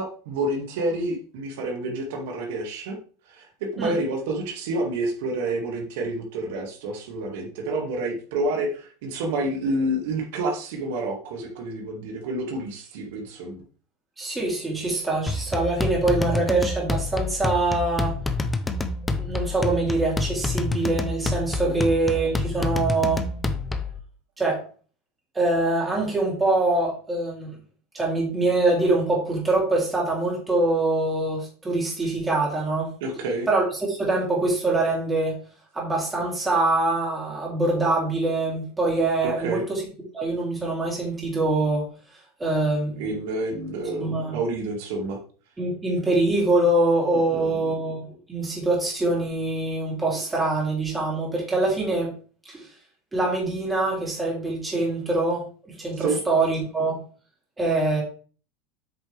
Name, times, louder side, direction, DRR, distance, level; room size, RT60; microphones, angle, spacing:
voice 1, 0.0-3.0 3.3-13.6 21.6-21.8 33.0-33.5 39.2-39.6 43.0-45.2 47.1-47.7 56.0-56.2, right 2 dB, 65° right, 1 dB, 2.0 m, -29 dB
voice 2, 14.2-18.1 19.2-23.2 24.4-24.6 25.3-27.6 27.9-32.9 33.5-35.4 35.7-39.8 40.1-41.8 42.4-43.1 44.0-44.4 45.6-48.0 48.3-52.1 52.4-52.7 53.1-55.4 55.8-57.0 57.6-58.0, right 2 dB, 10° right, -3 dB, 3.2 m, -24 dB
sound 1, 15.3-24.0, left 2 dB, 10° left, 0.6 m, -28 dB
8.0 x 6.4 x 3.4 m, 0.40 s
supercardioid pair, 160°, 0 cm